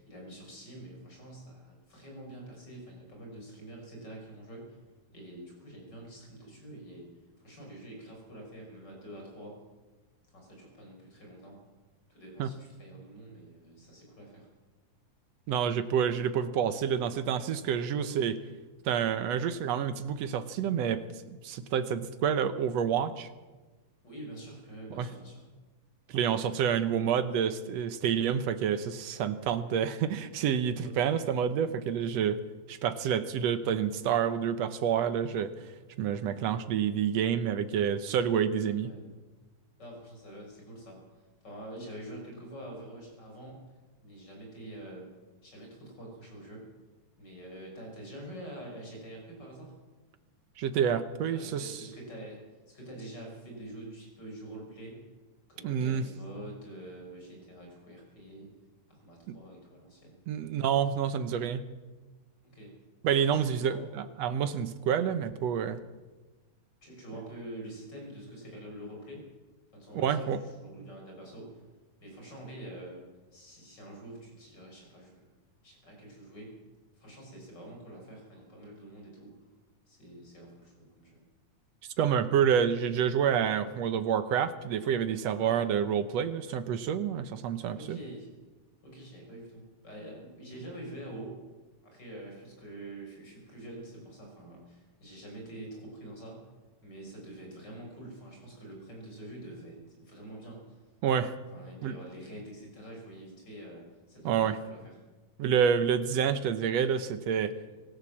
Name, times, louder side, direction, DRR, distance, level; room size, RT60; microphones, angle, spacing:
voice 1, 0.0-4.8 5.1-7.1 7.4-9.6 10.3-11.6 12.1-14.5 17.9-18.2 24.0-25.4 26.1-26.4 30.8-31.2 38.8-39.0 39.8-41.0 41.4-43.6 44.0-45.1 45.4-46.7 47.2-49.8 51.3-52.4 52.7-55.0 55.5-58.5 58.9-60.2 62.4-62.7 63.3-63.8 66.8-69.3 69.7-71.6 72.0-73.0 73.3-75.3 75.6-76.6 77.0-79.3 79.9-81.2 85.4-85.6 87.7-88.3 88.8-91.4 91.8-96.5 96.8-100.8 101.5-105.0 107.7-107.8, right 1 dB, 30° left, 0 dB, 7.1 m, -46 dB
voice 2, 15.5-18.4 18.8-23.3 25.0-25.1 26.1-32.4 32.7-35.5 36.0-38.9 50.6-51.8 55.6-56.0 59.3-59.4 60.3-61.6 63.0-65.8 69.9-70.4 82.0-88.0 101.0-101.3 101.8-102.0 104.2-104.6 105.4-107.5, right 8 dB, 70° right, 11 dB, 1.7 m, -28 dB
25.5 x 14.0 x 7.4 m, 1.2 s
omnidirectional pair, 3.8 m